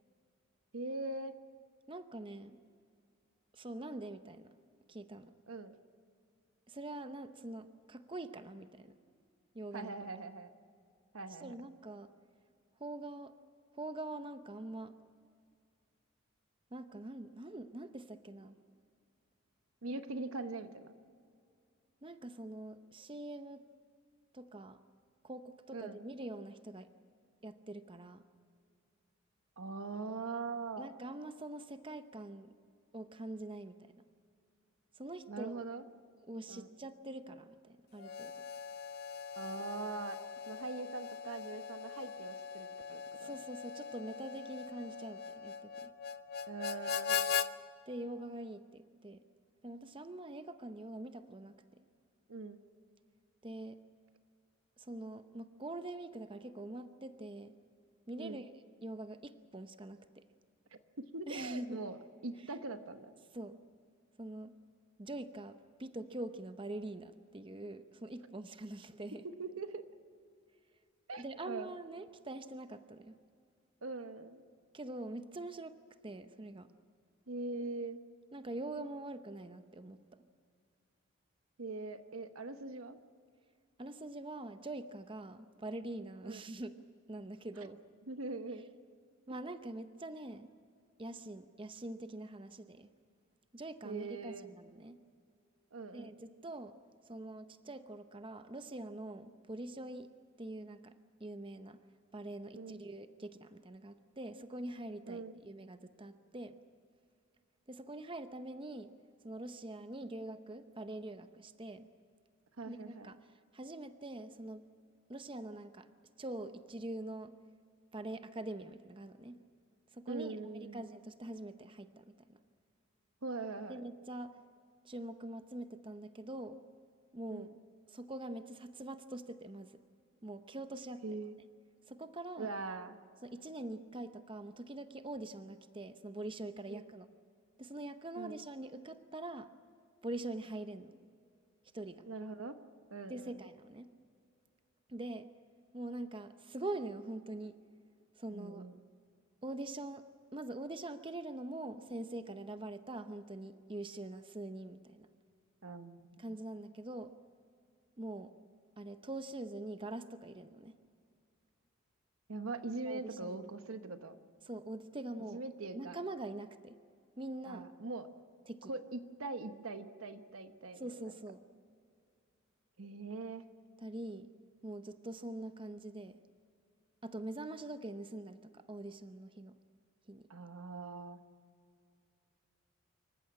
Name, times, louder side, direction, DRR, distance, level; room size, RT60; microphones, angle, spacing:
voice 1, 0.7-1.3 5.5-5.7 9.7-10.5 11.1-11.5 19.8-21.0 25.7-26.0 29.6-30.9 35.3-35.8 36.5-36.7 39.4-40.2 40.5-43.3 46.5-47.2 52.3-52.6 58.2-58.4 60.7-62.0 62.2-63.1 69.4-69.8 71.1-71.7 73.8-74.4 77.3-78.0 81.6-83.0 86.2-86.4 87.6-87.7 88.1-88.7 93.8-94.5 95.7-96.1 102.6-102.8 105.0-105.4 112.6-113.2 120.1-120.8 123.2-123.8 127.3-127.5 131.0-131.4 132.4-132.9 136.7-136.9 138.2-138.4 142.1-142.6 142.9-143.4 148.3-148.8 155.6-156.2 162.3-164.2 165.3-166.0 167.4-168.1 168.7-171.1 172.8-173.4 180.3-181.2, right 3 dB, 90° right, 9 dB, 1.1 m, -42 dB
voice 2, 1.9-2.6 3.5-4.5 4.9-5.3 6.7-8.9 9.5-9.9 11.4-12.1 12.8-13.3 13.8-14.9 16.7-18.6 22.0-23.6 24.3-24.8 25.2-26.9 27.4-28.2 30.8-32.5 32.9-33.9 35.0-35.7 36.3-38.4 43.2-45.9 47.9-49.2 49.6-51.6 53.4-53.8 54.8-57.5 58.1-58.5 58.8-60.2 61.3-61.8 63.3-63.6 64.2-64.5 65.0-69.2 71.2-73.2 74.7-75.8 76.0-76.7 78.3-80.0 83.8-86.8 87.1-87.8 89.3-90.5 91.0-92.9 93.5-95.0 95.9-96.7 97.1-100.1 100.4-100.9 101.2-101.8 102.1-106.6 107.7-108.9 109.2-111.9 112.7-113.2 113.5-114.6 115.1-115.9 116.2-117.3 117.9-119.4 119.9-120.4 120.7-122.4 123.7-124.4 124.9-126.6 127.1-127.5 127.9-129.8 130.2-131.0 131.9-132.5 133.2-137.1 137.6-139.5 140.0-141.0 141.7-142.0 143.1-143.9 144.9-145.3 145.7-147.6 148.2-148.7 149.4-150.0 150.3-155.1 156.2-157.1 158.0-158.3 158.8-160.8 162.8-163.5 164.4-165.4 165.7-166.7 167.2-167.7 168.5-168.7 170.8-171.4 173.8-174.3 174.6-176.2 177.0-179.5 180.1-180.3, right 2 dB, 25° right, 10 dB, 0.7 m, -44 dB
Harmonica, 38.0-47.5, left 7 dB, 50° left, 0.6 m, -40 dB
26.0 x 14.5 x 8.6 m, 2.3 s
head